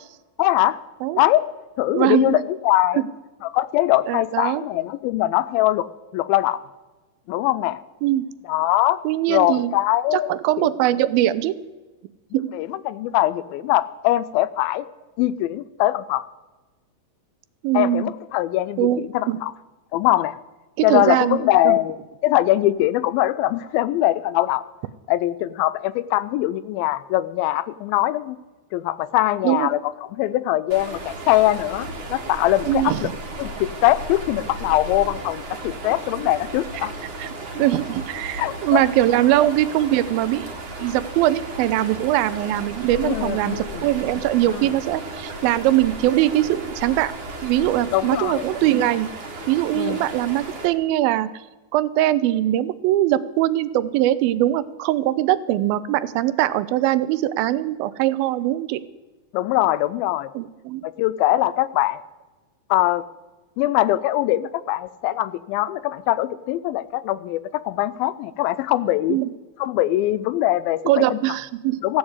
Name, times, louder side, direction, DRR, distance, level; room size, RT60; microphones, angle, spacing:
voice 1, 0.4-0.8 1.2-1.5 1.8-3.1 3.4-5.9 6.1-6.6 7.3-7.8 8.5-9.0 9.3-10.3 12.5-14.9 15.2-16.3 17.7-19.5 19.9-20.4 20.8-22.0 22.2-24.6 25.1-28.4 28.7-29.8 30.2-33.1 33.4-36.9 38.4-38.8 43.0-43.9 44.5-44.7 47.9-48.5 48.7-48.8 49.8-50.1 59.3-60.3 60.8-62.0 62.7-63.0 63.6-69.2 69.6-71.2 71.8-72.0, left 15 dB, 85° left, 16 dB, 2.4 m, -22 dB
voice 2, 1.9-2.4 3.0-3.1 4.1-4.6 8.0-8.2 9.0-9.7 10.1-11.6 12.3-12.4 17.6-18.1 18.8-19.4 20.8-21.8 29.4-29.7 32.6-33.1 37.2-37.3 37.6-40.5 40.8-47.1 47.4-49.1 49.5-51.3 51.7-58.8 60.4-60.8 69.1-69.3 70.9-71.8, right 14 dB, 85° right, 16 dB, 2.4 m, -21 dB
sound 1, 30.7-50.7, right 2 dB, 45° right, 2.0 m, -35 dB
15.0 x 7.9 x 8.0 m, 1.2 s
omnidirectional pair, 4.1 m